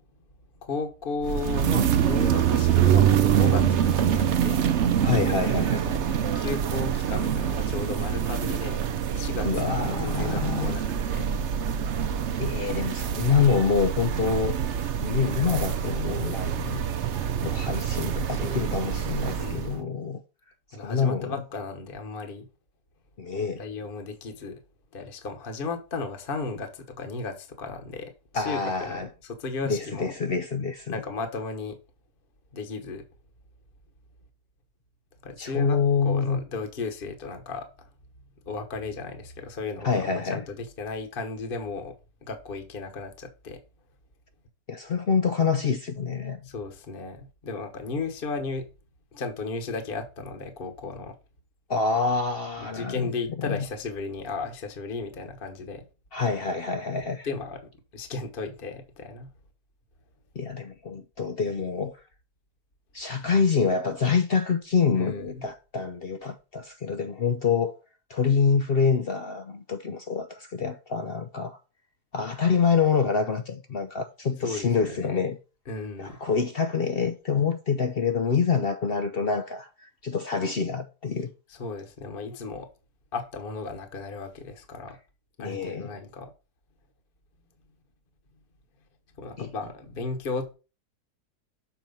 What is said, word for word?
高校の入学式のごがつはいはいはい休校期間がちょうど丸かぶりでしがつに学校なんでえー、でもそんなのもう本当今だともうなんか配信とかできるかもしれないですけど始まったばっかなんであんまり対応もできずであれしかも始まったのがさんがつとかにがつとかなんで中学の卒業式もなんかまともにできずだから中学校の同級生となんかお別れじゃないですけどそういうのがちゃんとできてない感じでも学校行けなくなっちゃっていやそれほんと悲しいですよね。そうですね。でもなんか入試は入ちゃんと入試だけあったので高校のあ受験で行ったら久しぶりにああ久しぶりみたいな感じではいはいはいはいはいでまあ試験解いてみたいないやでも本当でも社会人はやっぱ在宅勤務だったんでよかったですけど、うん、でも本当鳥インフルエンザの時もそうだったんですけどやっぱなんか当たり前のものがなくなっちゃうとなんかちょっとしんどいですよね。うん、学校行きたくねえって思ってたけれどもいざなくなるとなんかちょっと寂しいなっていう。そうですね。まあいつもあったものがなくなるわけですからある程度何か、えー、しかもなんかまあ勉強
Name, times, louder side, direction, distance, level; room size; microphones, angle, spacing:
voice 1, 0.6-4.6 6.1-8.8 9.1-9.5 9.7-10.8 11.1-11.3 18.4-19.9 20.7-22.5 23.6-24.6 24.9-30.1 30.9-31.8 32.5-33.0 35.2-37.7 38.4-41.9 42.2-43.6 46.4-48.7 49.1-51.1 52.6-55.8 57.2-57.6 57.9-59.3 64.9-65.4 74.4-75.2 75.7-76.2 81.5-82.7 83.1-85.0 85.4-86.3 89.2-90.5, left 3 dB, 35° left, 1.2 m, -35 dB
sound 1, 1.2-19.8, right 9 dB, 60° right, 0.8 m, -25 dB
voice 2, 5.0-6.0 9.4-10.8 12.4-14.6 15.0-16.9 17.4-20.2 20.8-21.4 23.2-23.6 28.3-29.1 29.6-31.0 35.4-36.4 39.8-40.4 44.7-46.4 51.7-53.1 53.4-53.7 56.1-57.3 60.4-61.9 62.9-67.7 68.1-71.6 72.1-75.4 76.0-81.3 85.4-85.9 89.4-89.5, left 5 dB, 65° left, 0.5 m, -26 dB
7.1 x 4.5 x 5.3 m
omnidirectional pair, 1.8 m